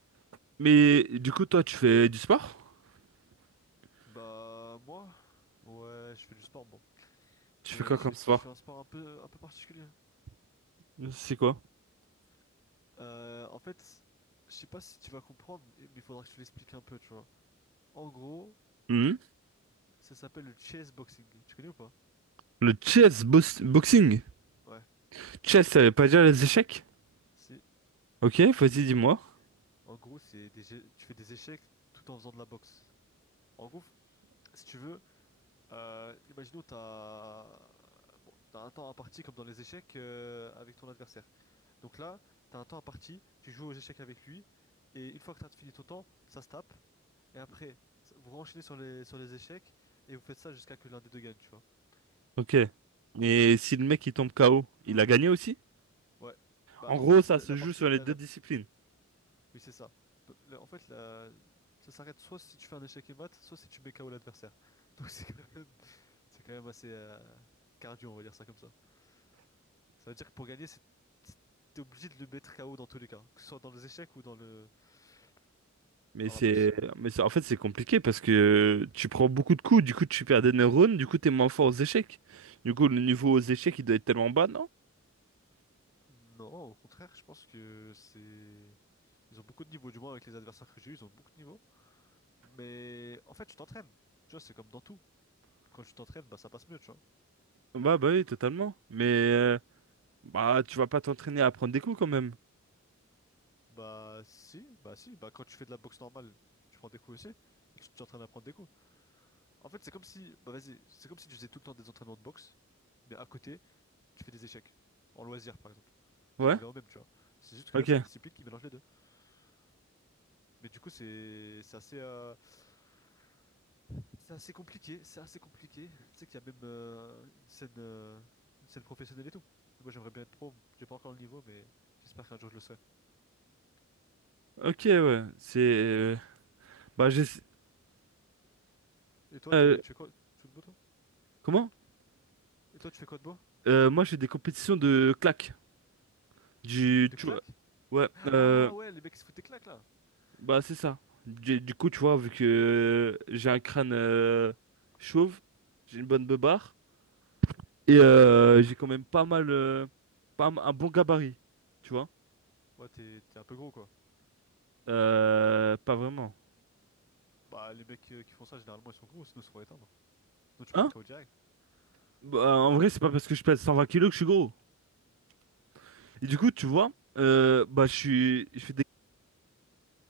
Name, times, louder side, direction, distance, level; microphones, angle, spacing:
voice 1, 0.6-2.6 7.6-8.4 11.0-11.5 18.9-19.2 22.6-24.2 25.1-26.8 28.2-29.2 52.4-52.7 53.1-55.5 56.9-58.0 58.5-58.6 76.1-82.0 82.3-84.7 97.7-99.6 100.3-102.3 116.4-116.6 117.7-118.0 134.6-136.3 137.0-137.4 139.5-139.8 141.4-141.7 143.7-145.5 146.6-147.4 147.9-148.7 150.4-151.0 151.3-154.5 155.0-155.4 155.9-156.7 157.9-159.9 160.4-161.3 161.8-162.1 164.9-166.3 170.7-170.9 172.2-174.5 176.2-178.8, right 6 dB, 80° right, 0.5 m, -24 dB
voice 2, 4.1-9.9 13.0-14.0 14.5-17.3 17.9-18.6 20.0-21.9 24.6-24.9 27.4-27.6 29.9-31.7 31.9-32.9 33.6-33.9 34.5-35.2 35.7-37.7 38.2-46.8 47.3-47.8 48.0-51.6 51.9-52.0 56.2-56.4 56.8-58.2 59.5-59.9 60.3-61.5 61.8-67.5 67.8-69.3 70.0-70.8 71.2-71.3 71.7-75.3 76.2-76.7 86.1-88.8 89.3-93.9 94.3-95.0 95.7-97.0 103.7-106.4 106.7-112.5 113.1-113.8 114.2-114.7 115.1-115.8 116.4-119.6 120.6-123.4 123.9-128.3 128.6-129.4 129.8-131.7 132.0-132.8 139.3-140.1 140.4-140.8 142.8-143.4 147.2-147.5 148.1-149.8 150.2-150.5 162.8-163.9 167.5-169.9 170.6-171.3 171.7-172.1, left 1 dB, 15° left, 2.6 m, -50 dB
head